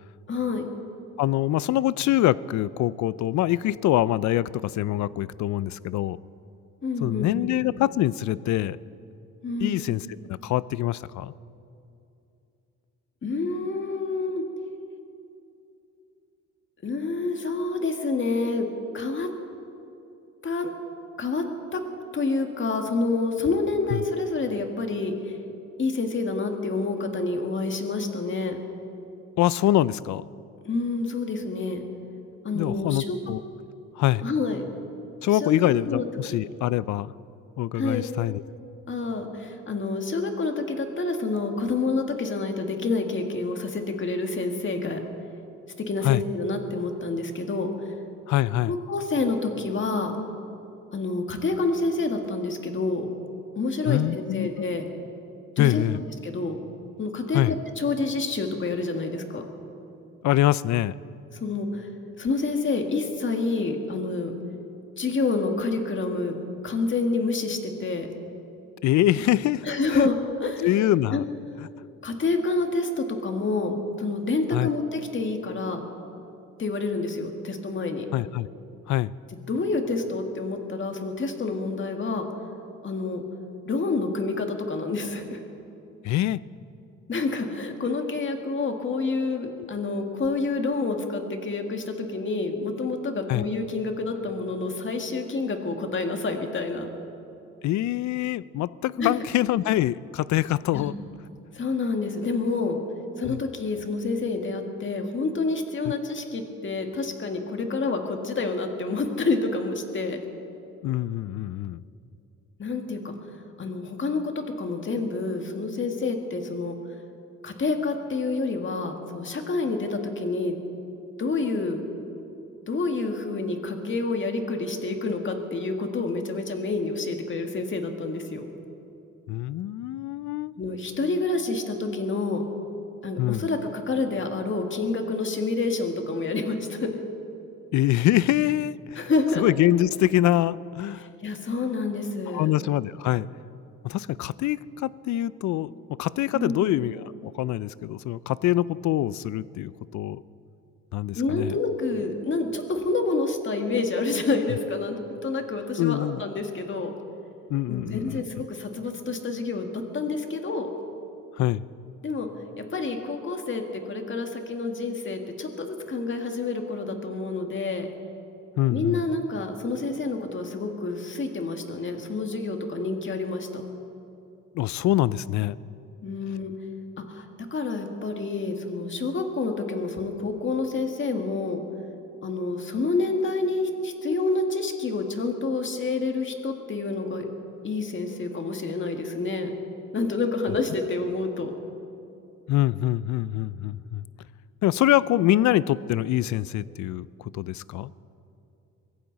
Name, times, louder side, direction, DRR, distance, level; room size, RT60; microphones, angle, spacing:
voice 1, 0.3-0.7 6.8-7.5 9.4-9.8 13.2-14.4 16.8-18.7 18.9-19.3 20.4-20.7 21.2-21.5 21.7-21.8 22.1-25.4 25.8-28.6 30.6-31.8 32.4-33.2 34.2-34.7 35.3-36.1 37.8-38.0 38.9-45.0 45.9-47.7 48.7-50.1 50.9-53.1 53.6-54.9 55.6-56.6 57.0-59.4 61.4-61.9 62.2-64.3 65.0-66.4 66.6-68.1 69.6-70.1 70.4-70.7 71.1-71.2 72.0-75.8 76.6-78.1 79.5-82.3 82.8-83.2 83.7-85.4 87.1-96.9 99.0-99.1 100.7-100.9 101.5-102.8 103.2-110.2 112.6-113.1 113.6-114.2 114.6-116.8 117.4-120.5 121.2-121.8 122.7-128.4 130.6-132.4 133.0-136.9 139.0-139.4 141.0-142.5 146.3-146.8 151.1-156.9 157.7-160.7 162.0-162.3 162.6-167.9 168.7-173.5 176.0-176.5 177.0-181.6 182.2-187.3 187.6-189.5 189.9-191.5, left 3 dB, 40° left, 4 dB, 2.0 m, -28 dB
voice 2, 1.2-6.2 7.0-8.8 9.6-10.0 10.3-11.3 23.9-24.0 29.4-30.3 32.5-33.4 34.0-34.2 35.2-37.1 37.6-38.4 46.0-46.2 48.3-48.7 53.9-54.7 55.6-56.0 57.3-57.5 60.2-60.9 68.8-69.6 69.9-70.1 70.6-71.2 74.5-74.7 78.1-78.5 78.9-79.1 86.0-86.4 89.6-89.7 93.3-93.4 97.6-100.9 103.2-103.4 110.8-111.8 129.3-130.5 133.2-133.4 137.7-139.1 139.4-141.1 142.3-143.3 143.8-145.7 146.0-150.2 150.9-151.5 155.8-156.2 157.5-158.2 161.4-161.6 168.6-169.0 174.5-175.6 192.5-194.1 194.6-197.1 197.3-197.9, left 14 dB, 70° left, 20 dB, 0.5 m, -24 dB
23.0 x 15.5 x 4.1 m, 2.7 s
cardioid pair, 90°, 30 cm